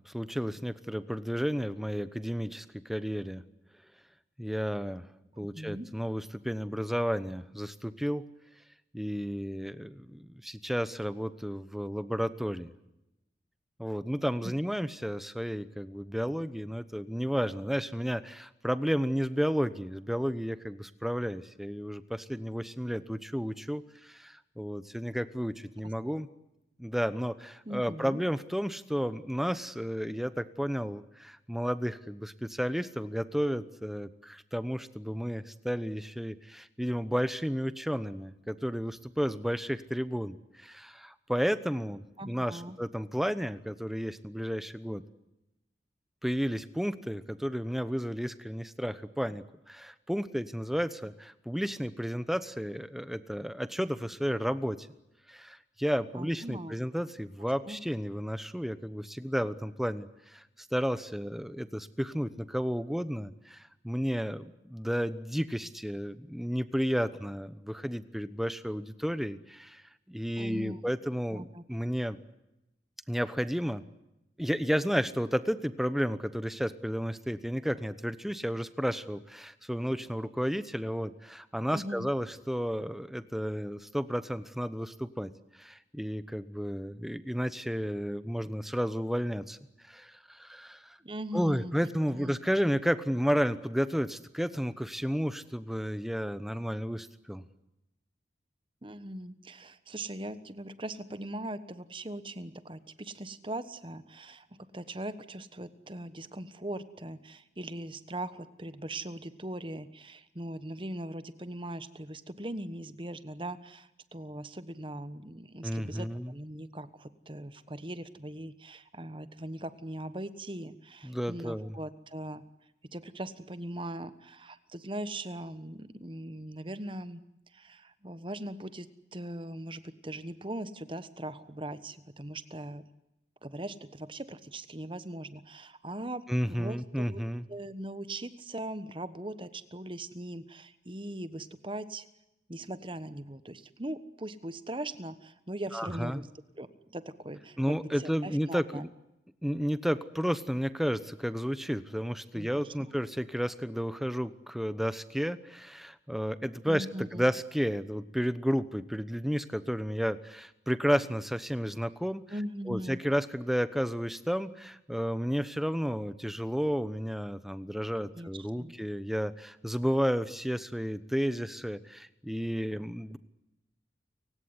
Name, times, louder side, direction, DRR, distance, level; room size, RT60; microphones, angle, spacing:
voice 1, 0.1-3.4 4.4-5.0 5.4-8.2 8.9-12.7 13.8-26.3 26.8-45.0 46.2-54.9 55.3-60.4 60.7-69.8 70.1-72.2 73.1-73.8 74.4-85.3 85.6-89.6 89.9-91.0 91.3-97.4 115.6-116.3 121.0-121.7 136.3-137.4 145.7-146.2 147.6-148.9 149.4-162.2 162.7-173.2, equal, ahead, 13 dB, 1.0 m, -32 dB
voice 2, 5.4-5.9 14.4-14.5 27.6-28.2 42.2-42.8 56.1-56.7 57.7-57.8 70.4-70.8 71.3-71.6 81.7-82.1 91.0-91.8 92.1-92.4 98.8-104.5 104.7-122.4 122.9-127.2 127.5-132.8 133.4-137.2 137.5-142.1 142.5-146.3 146.6-148.8 152.3-152.7 156.7-157.2 162.3-163.0 168.1-168.7, right 1 dB, 30° right, 13 dB, 1.2 m, -40 dB
29.5 x 17.0 x 9.8 m, 0.90 s
head